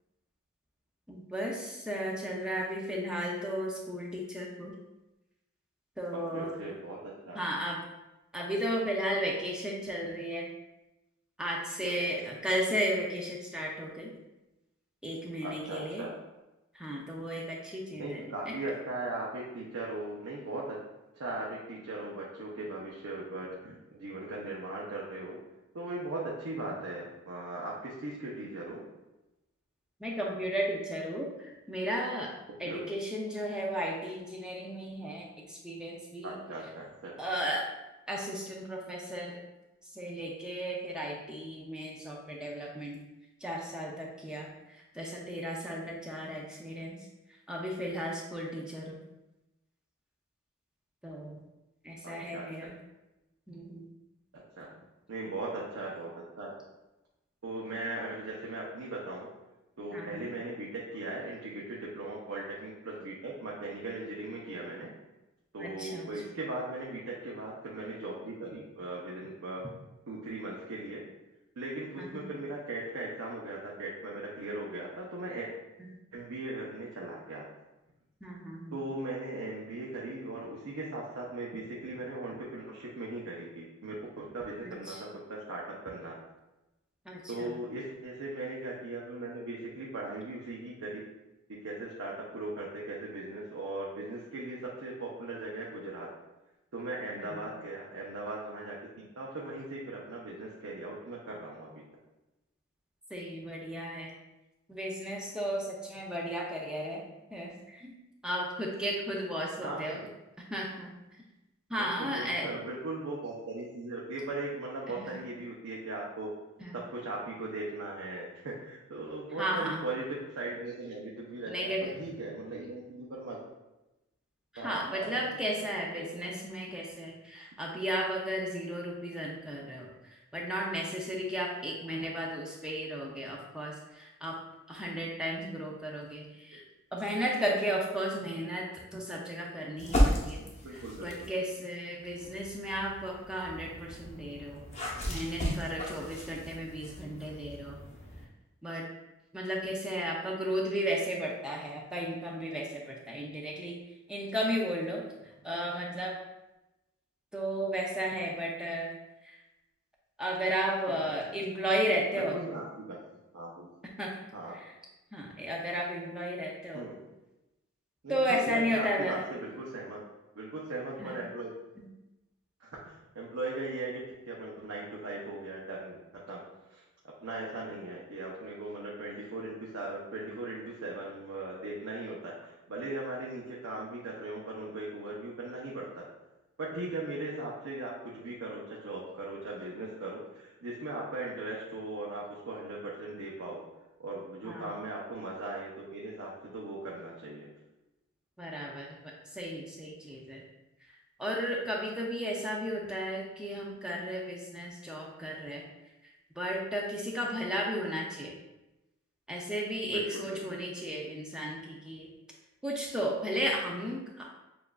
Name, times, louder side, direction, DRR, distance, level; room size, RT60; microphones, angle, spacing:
voice 1, 1.1-4.7 6.0-6.6 7.3-7.8 8.3-10.5 11.4-14.1 15.0-16.0 16.7-18.3 30.0-32.3 32.6-36.4 37.2-37.7 38.1-39.4 39.9-43.0 43.4-47.1 47.5-49.0 51.0-51.4 51.8-52.7 53.5-53.9 59.9-60.3 65.6-66.1 72.0-72.3 75.8-76.0 78.2-78.8 84.6-85.0 87.1-87.5 97.3-97.5 103.1-104.1 104.7-107.0 107.3-107.9 108.2-110.0 110.5-110.9 111.7-112.5 114.9-115.2 116.6-116.7 119.4-119.8 121.5-121.9 124.5-129.9 130.3-134.4 134.7-136.6 136.9-140.4 141.0-144.6 145.1-147.8 148.6-148.9 149.3-153.8 154.1-155.0 155.4-156.2 157.3-158.9 159.2-159.4 160.2-162.4 164.0-164.1 164.5-164.7 165.1-166.9 168.1-169.2 171.0-171.2 171.8-171.9 194.4-194.7 198.4-200.4 201.2-205.6 206.4-208.3 209.3-212.1 212.6-214.3, equal, 5° right, -3 dB, 0.4 m, -34 dB
voice 2, 6.1-7.4 11.8-12.3 15.4-16.1 17.9-20.8 21.1-25.4 25.7-28.8 32.6-32.8 36.2-37.2 52.0-52.5 54.3-54.7 55.1-56.1 56.4-56.5 57.4-59.3 59.8-64.9 65.5-69.6 70.1-71.0 71.6-75.5 76.1-77.4 78.7-86.1 87.3-91.0 91.6-96.1 96.7-98.8 99.2-101.8 109.6-110.1 111.8-116.3 116.9-123.4 124.6-125.2 125.5-125.7 125.9-126.3 131.9-132.1 140.6-141.3 160.9-161.0 162.1-163.0 163.3-163.7 164.3-164.5 166.7-167.0 168.0-170.0 170.4-171.5 172.6-176.4 176.7-176.8 177.2-186.0 186.6-193.6 194.0-197.5 209.9-210.4, right 2 dB, 90° right, -4 dB, 0.7 m, -39 dB
sound 1, 139.8-141.4 142.0-148.2, equal, 35° left, 0.8 m, -34 dB
6.8 x 2.5 x 2.3 m, 0.99 s
head